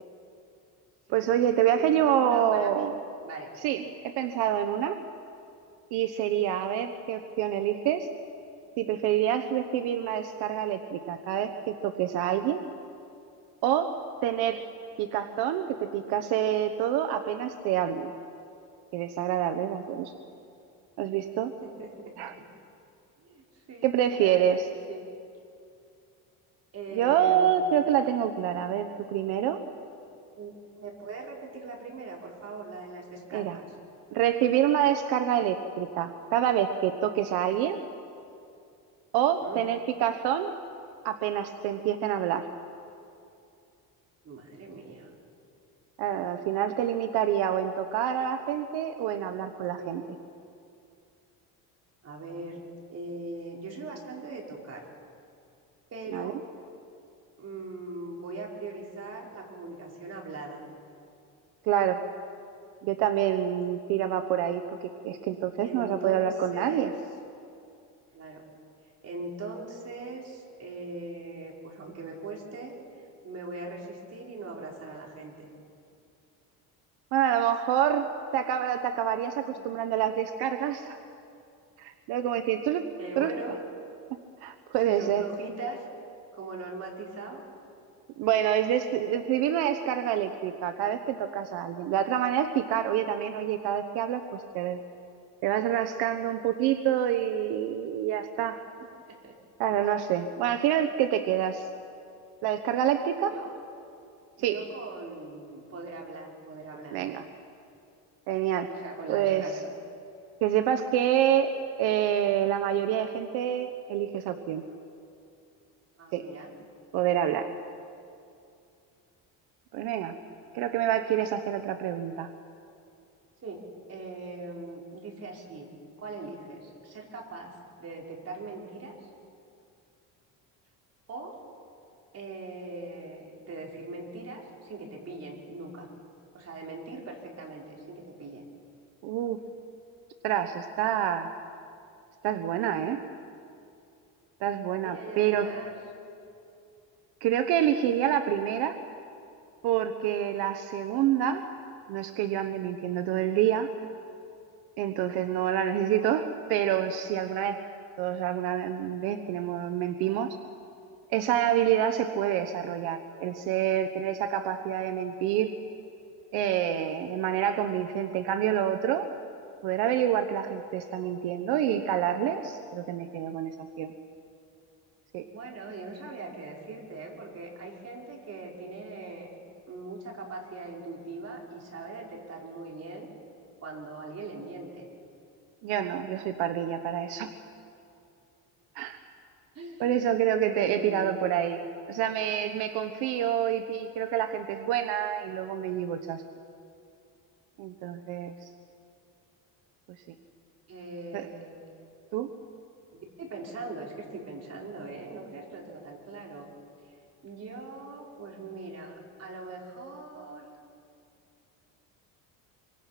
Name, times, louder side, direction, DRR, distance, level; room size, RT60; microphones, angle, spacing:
voice 1, 1.1-2.9 3.6-5.0 5.9-8.1 8.8-12.6 13.6-13.9 14.2-14.6 15.0-18.1 18.9-20.1 21.0-21.5 22.2-22.3 23.8-24.6 26.9-29.6 33.3-33.6 34.1-37.8 39.1-40.5 41.0-42.5 46.0-50.0 56.1-56.3 61.7-62.0 62.8-64.6 65.0-66.9 77.1-81.0 81.8-82.8 83.2-83.3 84.4-85.2 88.2-94.8 95.4-98.6 99.6-101.7 102.4-103.3 104.4-104.6 106.9-107.3 108.3-108.7 109.1-109.5 110.4-111.5 111.8-114.6 116.1-116.3 116.9-117.5 119.7-120.1 120.5-122.3 139.0-139.4 140.2-141.3 142.2-143.0 144.4-145.5 147.2-148.8 149.6-151.4 151.9-153.7 154.8-157.6 158.0-160.4 161.1-165.5 166.3-169.1 169.6-173.9 175.1-175.3 185.6-187.3 188.7-189.0 189.8-191.6 191.9-196.2 197.6-198.5 201.1-201.3 202.1-202.3, right 10 dB, 85° right, 7 dB, 1.1 m, -27 dB
voice 2, 1.8-2.9 3.2-3.5 21.6-21.9 23.2-23.9 24.2-25.0 26.7-27.6 30.4-33.7 39.4-39.6 44.2-45.1 49.8-50.0 52.0-52.6 52.9-54.8 55.9-56.4 57.4-60.6 64.9-65.2 65.6-66.9 68.1-68.4 69.0-72.7 73.2-75.5 79.6-79.7 83.0-83.6 84.8-85.9 86.3-87.4 98.8-99.4 103.3-103.6 104.4-107.0 108.7-109.8 116.0-116.5 123.4-123.6 123.9-125.7 126.0-129.0 131.1-131.4 132.1-135.9 136.3-138.4 143.0-143.1 144.8-145.8 175.3-179.3 179.7-183.1 183.6-184.8 189.5-189.9 190.4-191.5 200.7-201.7 202.9-206.5 207.2-210.5, right 3 dB, 40° right, -1 dB, 4.9 m, -40 dB
27.0 x 24.0 x 5.8 m, 2.5 s
cardioid pair, 125°, 38 cm